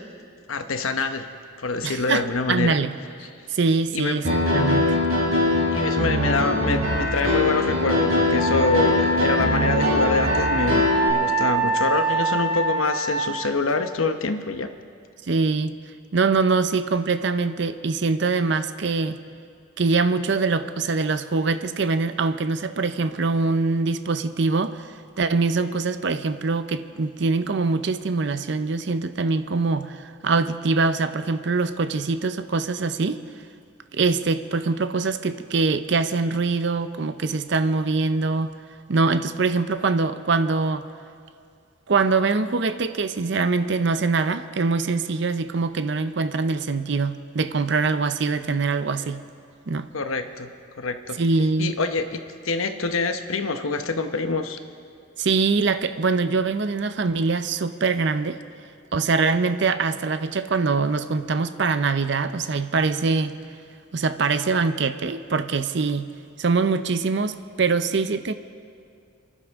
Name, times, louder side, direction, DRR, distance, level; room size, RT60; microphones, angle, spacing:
voice 1, 0.5-1.3 1.6-2.7 3.5-3.6 3.9-4.2 5.7-14.7 49.9-50.5 50.8-51.2 51.6-54.6, left 3 dB, 85° left, 8 dB, 0.9 m, -25 dB
voice 2, 1.8-2.2 2.5-2.9 3.5-4.9 15.3-15.7 16.1-19.2 19.8-24.9 25.2-33.2 33.9-38.5 38.9-40.9 41.9-49.2 49.7-49.9 51.2-51.7 55.2-58.4 58.9-63.4 63.9-66.1 66.4-68.3, right 4 dB, 55° right, 11 dB, 0.6 m, -23 dB
Piano, 4.2-11.1, left 2 dB, 85° right, 4.8 m, -22 dB
Wind instrument woodwind instrument, 8.4-13.3, right 3 dB, ahead, 2.5 m, -25 dB
30.0 x 11.0 x 3.6 m, 2.3 s
head